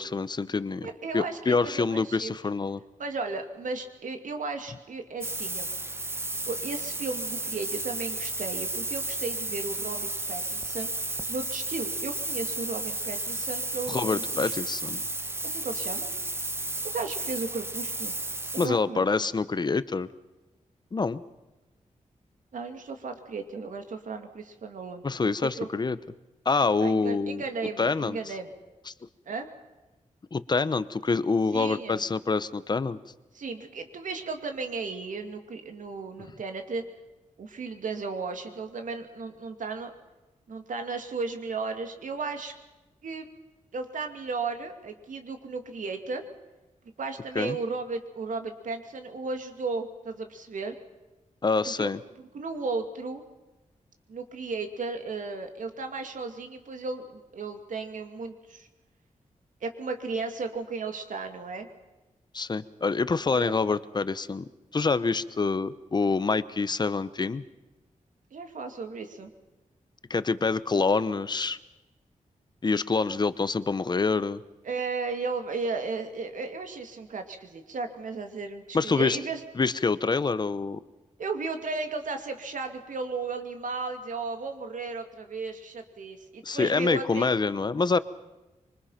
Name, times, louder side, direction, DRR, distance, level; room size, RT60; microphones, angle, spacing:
voice 1, 0.0-2.8 13.9-15.0 18.6-20.1 20.9-21.2 25.0-26.0 26.4-27.4 27.8-28.2 28.9-29.0 30.3-33.0 47.3-47.6 51.4-52.0 62.3-64.4 64.7-67.4 70.1-71.6 72.6-74.4 78.7-79.2 79.6-80.8 86.4-88.0, left 4 dB, 35° left, 15 dB, 0.8 m, -26 dB
voice 2, 0.8-2.4 3.0-5.7 6.5-10.9 11.3-14.5 15.4-16.1 16.9-18.1 18.5-19.0 22.5-25.0 25.4-25.7 26.8-28.5 29.3-29.5 31.5-32.0 33.3-36.8 37.4-39.9 40.5-42.5 43.0-43.3 43.7-46.2 47.0-50.7 51.8-51.9 52.3-53.2 54.1-58.7 59.6-61.7 63.3-63.6 68.3-69.3 74.6-79.4 81.2-87.3, right 4 dB, 75° right, 6 dB, 2.6 m, -35 dB
sound 1, 5.2-18.7, right 2 dB, 20° right, 1.2 m, -33 dB
26.0 x 24.5 x 5.8 m, 1.1 s
wide cardioid pair, 145°, 13 cm